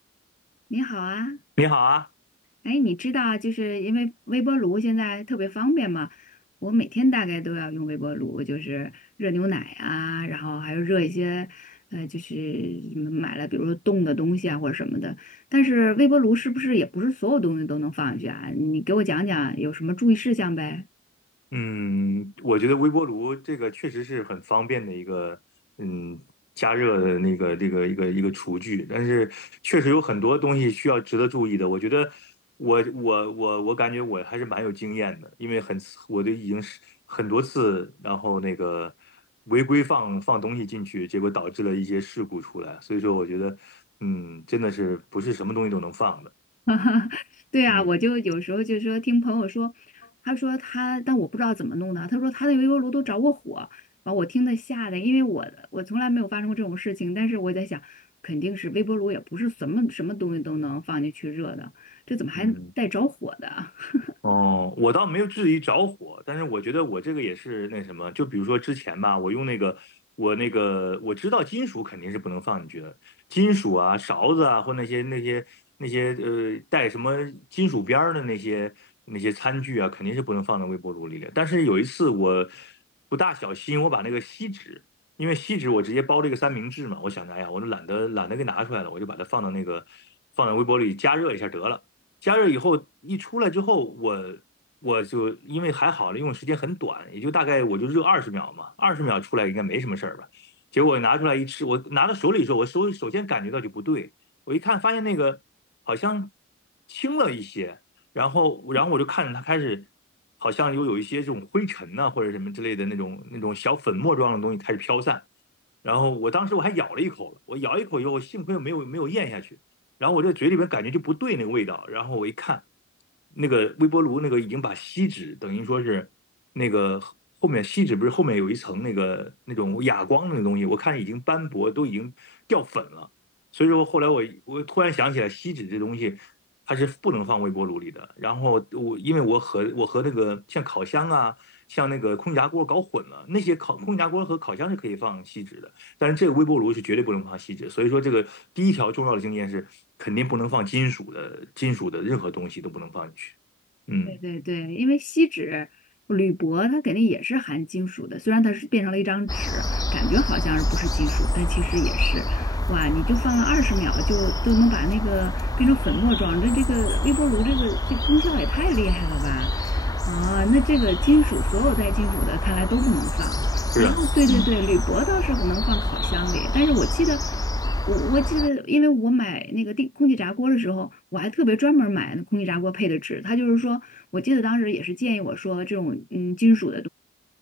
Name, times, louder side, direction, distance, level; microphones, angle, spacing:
voice 1, 0.7-1.4 2.6-20.8 46.7-47.2 47.5-64.1 154.1-155.7 156.1-177.5 177.9-186.9, left 1 dB, 45° left, 3.3 m, -24 dB
voice 2, 1.6-2.1 21.5-25.4 25.8-26.2 26.6-32.2 32.6-36.8 37.1-38.9 39.5-43.7 44.0-46.3 47.7-47.9 62.3-62.7 64.2-69.9 70.2-72.9 73.3-75.4 75.8-78.7 79.1-82.7 83.1-84.8 85.2-89.8 90.4-91.8 92.2-94.4 94.8-100.3 100.7-104.1 104.5-105.4 105.9-106.3 106.9-107.8 108.1-109.8 110.4-115.2 115.8-119.5 120.0-122.6 123.4-126.1 126.6-127.1 127.4-132.1 132.5-133.1 133.5-136.3 136.7-141.3 141.7-149.7 150.0-153.3 153.9-154.2 173.7-174.0 174.3-174.5, left 2 dB, 60° left, 4.5 m, -24 dB
sound 1, 159.3-178.5, left 1 dB, 20° left, 1.6 m, -25 dB
head